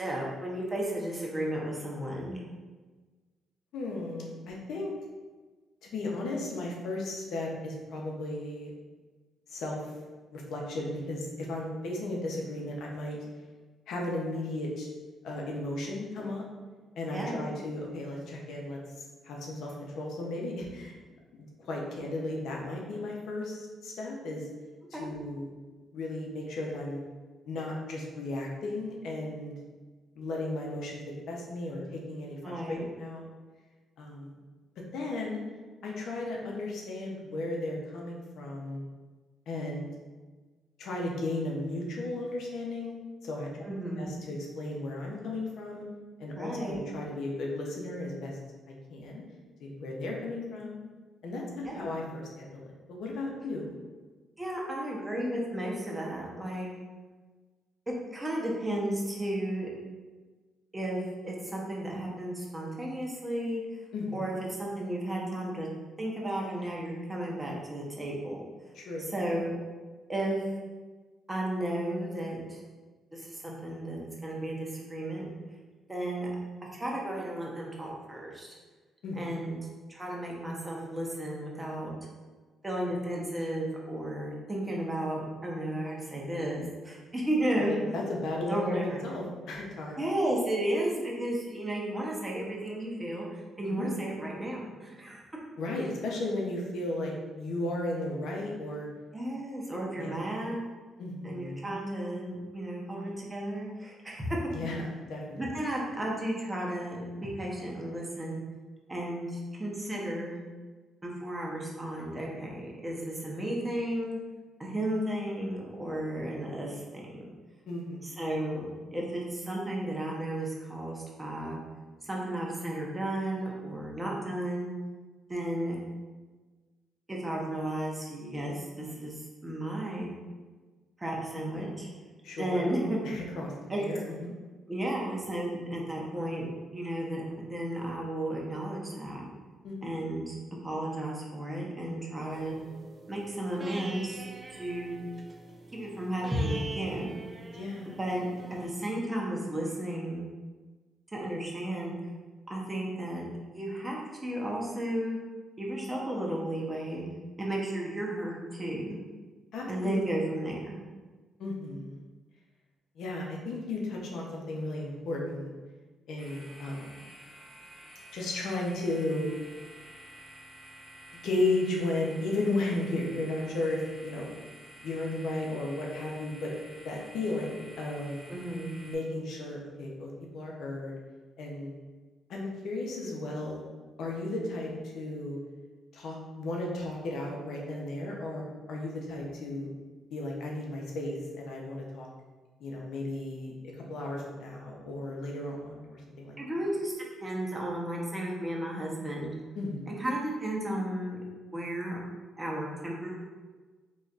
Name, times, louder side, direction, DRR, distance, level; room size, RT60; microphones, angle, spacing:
voice 1, 0.0-2.4 17.1-17.4 24.9-25.1 32.4-32.8 43.6-44.1 46.4-46.8 51.6-51.8 54.4-56.7 57.9-59.7 60.7-63.6 64.1-65.7 66.0-68.4 69.0-69.5 70.1-70.4 71.3-72.6 73.1-75.2 75.9-76.3 76.7-78.5 79.2-79.6 79.9-81.9 82.6-87.8 88.5-89.1 90.0-95.4 99.1-100.6 101.2-104.6 105.3-108.4 108.9-110.4 111.0-114.2 114.6-117.3 118.0-121.6 122.0-124.7 125.3-125.8 127.1-130.1 131.0-131.9 132.4-133.0 133.7-133.8 134.7-139.3 139.8-140.4 140.6-142.6 143.1-144.2 144.5-145.0 145.7-147.2 148.0-150.3 151.1-151.9 152.5-153.2 153.5-155.2 155.6-157.0 157.4-159.0 159.7-160.8 178.3-178.8 196.4-196.9 197.2-199.3 200.0-201.2 201.5-202.0 202.4-203.2, right 1 dB, 15° right, -3 dB, 0.9 m, -33 dB
voice 2, 3.7-4.9 5.8-8.7 9.5-9.9 10.3-13.2 13.9-14.9 15.2-16.4 17.0-20.9 21.3-24.5 25.0-25.5 25.9-27.0 27.4-29.5 30.2-31.0 31.3-33.2 34.0-34.4 34.9-35.4 35.8-38.8 39.5-39.9 40.8-42.9 43.2-43.6 44.0-45.8 46.2-48.4 48.7-49.2 49.6-50.8 51.2-53.7 63.9-64.2 68.7-69.1 79.0-79.3 87.5-90.0 93.7-93.9 95.6-98.9 100.0-100.2 101.0-101.7 104.5-104.8 105.1-105.4 117.7-118.1 132.2-132.6 133.0-134.3 139.6-139.9 147.5-148.0 159.5-160.0 161.4-162.0 162.9-165.5 166.1-166.9 168.1-169.3 171.2-174.3 174.8-176.5 176.8-178.2 178.8-181.0 181.4-181.7 182.3-183.6 184.0-185.4 185.9-189.7 190.1-192.1 192.6-196.4 199.6-199.9, left 2 dB, 75° left, -1 dB, 0.8 m, -35 dB
sound 1, 142.3-148.7, right 3 dB, 35° right, 0.3 m, -44 dB
sound 2, 166.2-179.0, right 1 dB, 20° left, 1.0 m, -50 dB
4.0 x 3.0 x 2.5 m, 1.3 s
cardioid pair, 90°, 0 cm